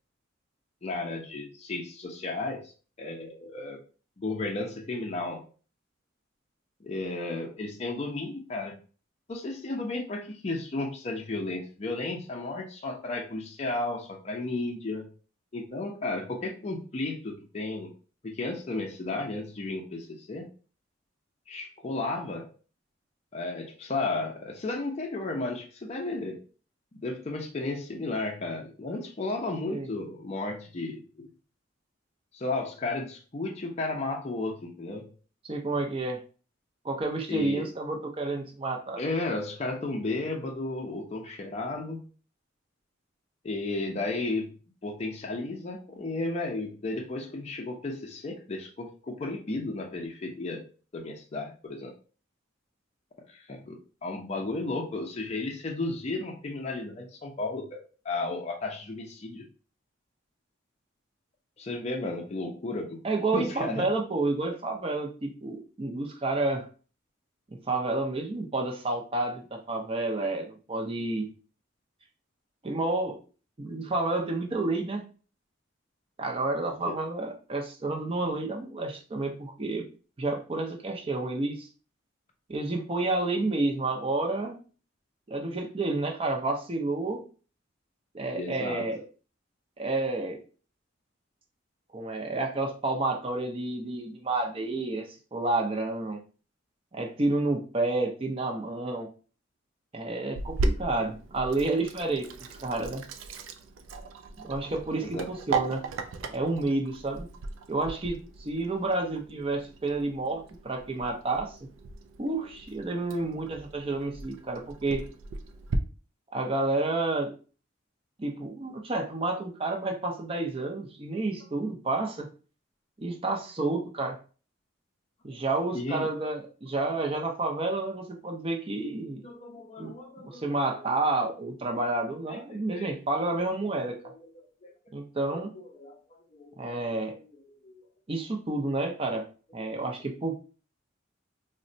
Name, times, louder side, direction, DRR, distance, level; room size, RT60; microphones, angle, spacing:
voice 1, 0.8-2.6 3.0-3.8 4.2-5.4 6.8-8.8 9.3-15.1 15.5-17.9 18.2-20.5 21.5-22.5 23.3-26.4 26.9-31.3 32.3-35.1 37.3-37.6 39.0-42.0 43.4-44.5 44.8-50.6 50.9-51.9 53.3-59.5 61.6-63.0 63.3-63.8 76.8-76.9 88.3-88.9 105.0-105.3 125.7-126.1 129.2-130.4 132.3-133.0 134.0-134.1 134.6-134.7 135.3-136.0 136.3-137.0 137.6-137.8 139.6-139.7, left 2 dB, 35° left, 1 dB, 0.5 m, -34 dB
voice 2, 35.4-36.2 36.8-39.0 63.0-66.6 67.5-71.3 72.6-73.2 73.6-75.0 76.2-79.8 80.2-81.7 82.5-84.6 85.3-87.2 88.1-89.0 89.8-90.4 91.9-96.2 96.9-99.1 99.9-103.0 104.4-105.8 106.3-107.3 107.7-111.5 112.2-115.0 116.3-117.3 118.2-122.3 123.0-124.2 125.2-129.2 129.8-129.9 130.2-134.1 134.9-135.5 136.6-137.1 138.1-139.2 139.5-140.4, right 2 dB, 30° right, 2 dB, 0.5 m, -30 dB
Sink (filling or washing), 100.4-115.8, right 3 dB, 80° right, 0.4 m, -37 dB
4.0 x 2.1 x 2.6 m, 0.37 s
head